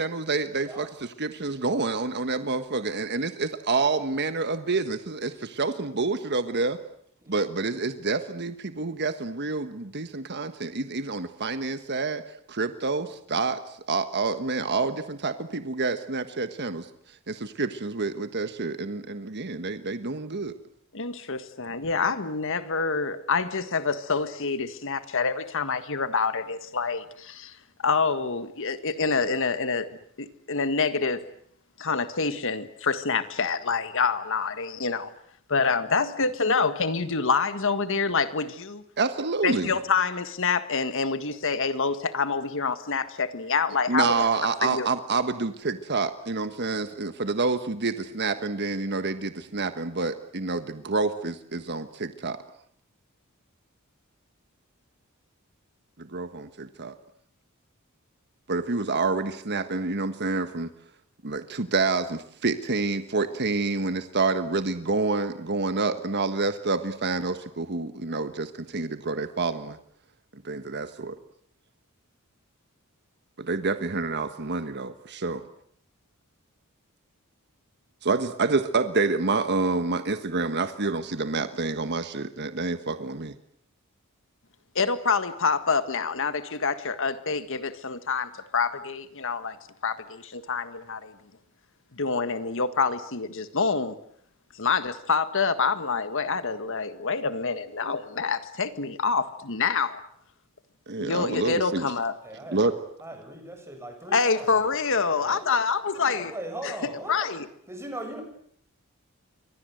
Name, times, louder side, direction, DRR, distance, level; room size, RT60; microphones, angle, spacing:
voice 1, 0.0-6.8 7.3-12.2 12.5-16.9 17.3-20.5 39.0-39.7 43.9-52.4 56.0-56.9 58.5-60.7 61.2-69.8 70.4-71.1 73.4-75.4 78.0-83.3 100.9-101.8 102.5-102.7, right 3 dB, 50° right, 10 dB, 1.4 m, -28 dB
voice 2, 20.9-29.9 30.2-31.2 31.8-35.1 35.5-38.8 39.4-44.3 44.6-44.9 84.7-89.6 89.8-91.1 91.9-93.9 94.6-100.0 101.0-102.1 104.1-106.3 106.6-107.5, left 5 dB, 65° left, 11 dB, 1.7 m, -27 dB
voice 3, 102.2-102.7 103.0-104.6 105.0-105.6 106.0-107.3 107.7-108.2, right 1 dB, 10° right, 4 dB, 7.4 m, -39 dB
29.0 x 24.5 x 8.0 m, 0.67 s
head